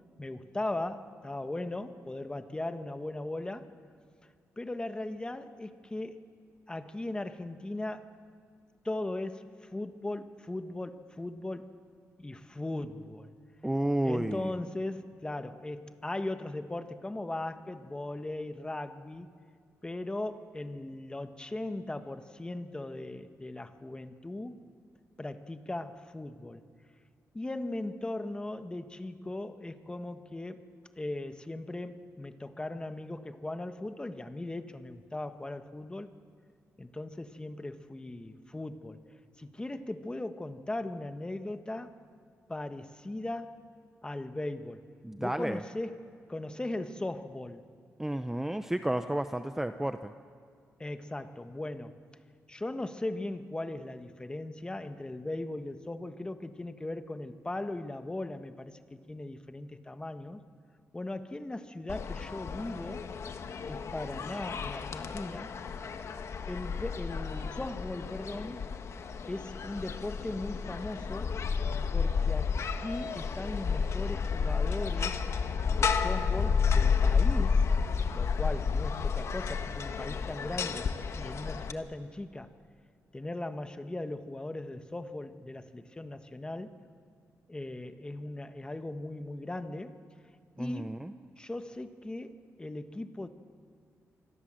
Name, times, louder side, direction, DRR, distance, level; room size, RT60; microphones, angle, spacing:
voice 1, 0.2-3.7 4.6-6.2 6.7-8.1 8.8-11.7 12.2-13.3 14.0-19.3 19.8-24.6 25.2-26.6 27.3-30.6 31.0-36.1 36.8-41.9 42.5-43.6 44.0-44.8 45.2-46.0 46.3-47.6 50.8-52.0 52.5-60.4 60.9-63.1 63.7-65.5 66.5-68.6 69.3-71.3 71.9-75.2 75.7-77.7 78.1-80.9 81.1-82.5 83.1-86.8 87.5-90.0 90.6-91.0 91.4-93.3, left 2 dB, 15° left, 9 dB, 1.3 m, -38 dB
voice 2, 13.6-14.6 45.0-45.6 48.0-50.1 90.6-91.1, right 1 dB, 5° right, 8 dB, 0.7 m, -31 dB
sound 1, 61.9-81.7, left 5 dB, 60° left, 1.3 m, -31 dB
27.0 x 25.0 x 7.7 m, 2.2 s
cardioid pair, 105°, 5 cm